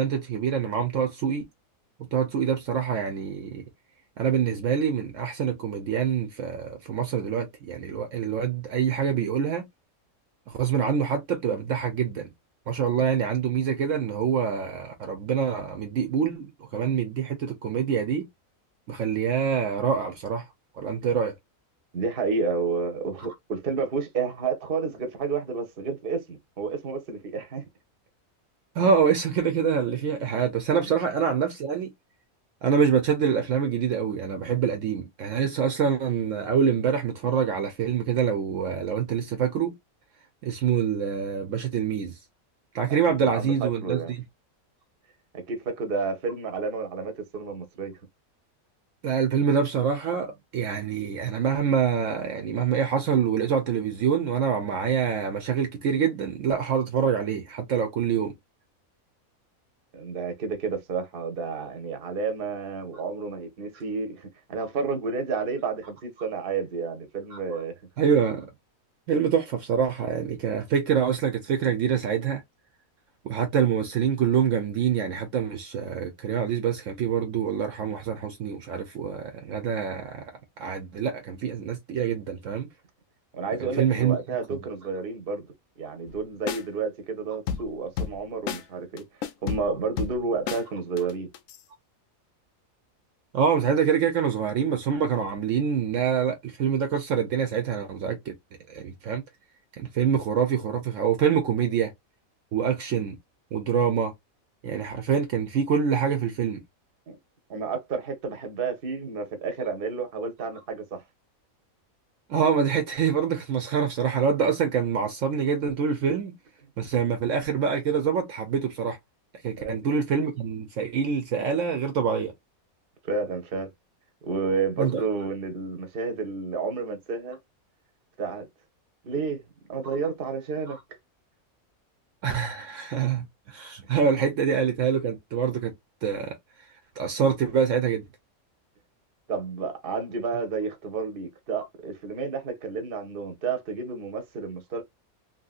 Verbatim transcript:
ادفانتج كبيره ان معاهم طه دسوقي. وطه دسوقي ده بصراحه يعني انا بالنسبه لي من احسن الكوميديان في في مصر دلوقتي. يعني الو- الواد اي حاجه بيقولها غصب عنه حتى بتبقى بتضحك جدا. ما شاء الله، يعني عنده ميزه كده ان هو ربنا مديه قبول، وكمان مديه حته الكوميديا دي مخلياه رائع بصراحه. ولا انت ايه رايك؟ دي حقيقة و... و- والفيلم ما فيهوش إيحاءات خالص غير في حاجة واحدة بس، غير في اسمه، هو اسمه بس اللي فيه إيحاء. اه، هو اسمه كده كده اللي فيها ايحاءات. بس انا بصراحه انا عن نفسي يعني انا مش بتشد للافلام الجديده قوي. انا بحب القديم. يعني انا لسه اصلا اول امبارح متفرج على فيلم كده، لو لو انت لسه فاكره، اسمه الباشا تلميذ، بتاع كريم عبد أكيد يا عم العزيز فاكره والناس يعني، دي. أكيد فاكره، ده فيلم علامة من علامات السينما المصرية. لا، الفيلم ده بصراحه يعني انا مهما يعني مهما ايه حصل ولقيته على التلفزيون وانا معايا مشاغل كتير جدا، لا هقعد اتفرج عليه حتى لو كل يوم. ده كده كده بصراحة، ده يعني علامة وعمره ما هيتنسي. أنا هتفرج ولادي عليه بعد خمسين سنة عادي، يعني فيلم. ايوه، فيلم تحفه بصراحه. يعني كفكره اصلا كانت فكره جديده ساعتها. وحتى الممثلين كلهم جامدين. يعني حتى مش آه، كريم عبد العزيز بس، كان في برضه الله يرحمه حسن حسني ومش عارف وغادة عاد. لا، كان في ناس تقيلة جدا، فاهم. وأنا عايز كان أقول فيلم لك إن حلم وقتها دول كانوا صغيرين برضو، يعني دول زي دلوقتي كده، ده دسوق وعصام عمر ومش عارف إيه، هما برضو دول وقتها كانوا صغيرين. اه، ساعتها كده كده كانوا صغيرين، بس هم كانوا عاملين، لا لا لا، الفيلم ده كسر الدنيا ساعتها انا متأكد. يعني فاهم، كان فيلم خرافي خرافي. هو فيلم كوميديا واكشن ودراما. يعني حرفيا كان فيه كل حاجة في الفيلم. أنا أكتر حتة بحبها فيه إن في الآخر أعمل له حاولت أعمل حاجة صح. اه، ما دي حته دي برضه كانت مسخره بصراحه. الواد ده اصلا كان معصبني جدا طول الفيلم. بس لما في الاخر بقى كده ظبط حبيته بصراحه. لكن كان طول الفيلم كان سئيل سآلة غير طبيعيه. فعلا فعلا. انت وبرضو من المشاهد اللي عمري ما انساها بتاعت ليه انا اتغيرت علشانك. انا الحته دي قالتها له، كانت برضه كانت اتأثرت بقى ساعتها جدا. طب عندي بقى زي اختبار ليك، تعرف الفيلمين اللي احنا اتكلمنا عنهم تعرف تجيب الممثل المشترك؟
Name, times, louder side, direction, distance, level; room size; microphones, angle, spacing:
voice 1, 0.0-1.4 2.1-3.6 4.2-9.6 10.5-12.3 12.7-18.3 18.9-20.5 20.8-21.3 28.8-31.9 32.6-39.7 40.4-42.2 42.7-44.0 49.0-58.3 67.3-67.6 68.0-68.5 69.1-72.4 73.2-80.2 80.6-82.7 83.6-84.2 84.5-84.6 93.3-98.3 98.7-99.2 99.8-101.9 102.5-103.2 103.5-104.1 104.6-106.6 112.3-116.4 116.8-119.0 119.4-122.3 124.8-125.0 130.7-130.8 132.2-135.7 136.0-136.4 137.0-138.0, right 7 dB, 70° right, 0.9 m, -25 dB
voice 2, 21.9-27.6 42.9-44.2 45.3-48.0 59.9-67.8 83.3-85.5 85.8-89.1 89.4-91.3 107.1-107.2 107.5-111.0 119.6-119.8 123.0-123.7 124.2-127.4 128.2-128.5 129.0-129.4 129.7-130.8 139.3-144.8, right 4 dB, 45° right, 0.9 m, -30 dB
sound 1, 86.1-86.2 86.5-86.6 87.5-88.2 88.5-88.6 89.0-90.6 91.0-91.6, left 7 dB, 70° left, 0.9 m, -31 dB
2.9 x 2.7 x 2.4 m
omnidirectional pair, 1.5 m